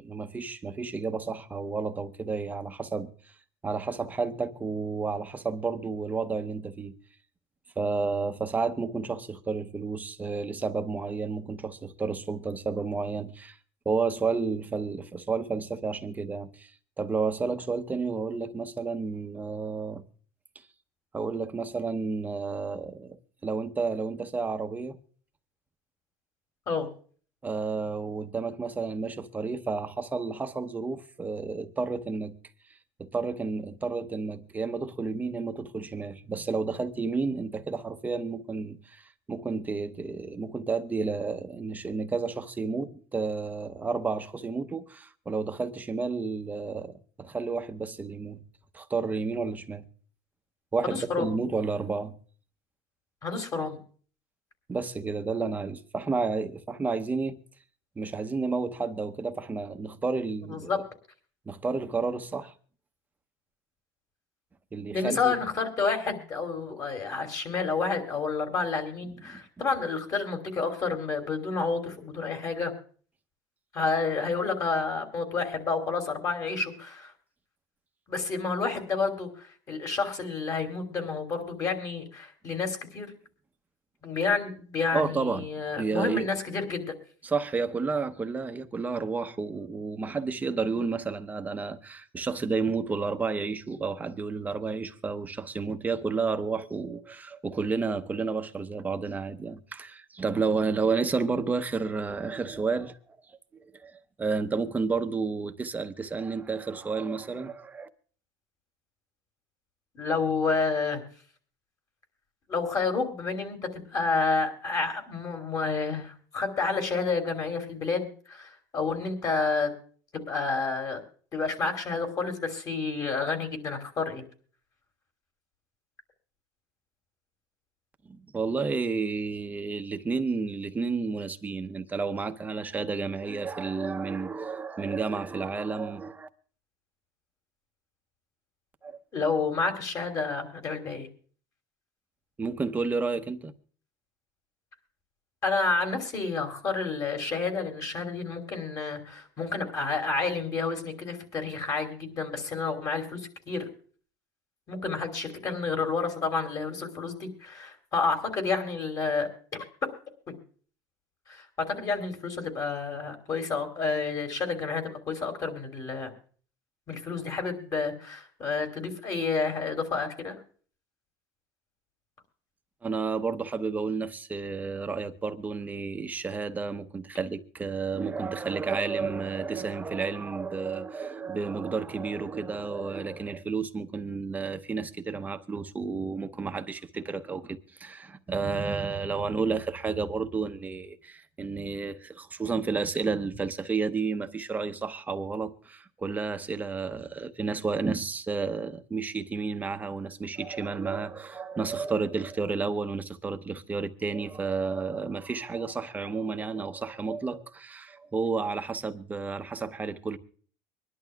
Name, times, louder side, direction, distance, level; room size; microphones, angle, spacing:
voice 1, 0.0-3.1 3.6-6.9 7.8-13.6 13.9-16.7 17.0-20.0 21.1-25.0 27.4-32.4 33.0-48.4 48.7-49.8 50.7-52.1 54.7-57.4 58.0-60.8 61.5-62.5 64.7-65.3 69.2-69.4 84.9-85.5 85.8-86.3 87.2-103.0 103.3-103.4 103.8-107.9 128.1-136.3 138.8-139.0 142.4-143.5 172.8-210.2, right 4 dB, 20° right, 0.8 m, -31 dB
voice 2, 50.8-51.3 53.2-53.8 60.5-60.8 64.9-72.7 73.7-77.1 78.1-83.1 84.0-86.9 110.0-111.0 112.5-119.7 120.1-121.0 121.3-124.2 139.1-141.1 145.4-153.7 154.7-159.3 160.3-160.4 161.3-166.1 166.9-170.4, left 4 dB, 40° left, 3.0 m, -30 dB
25.0 x 11.0 x 2.3 m
cardioid pair, 135°, 9 cm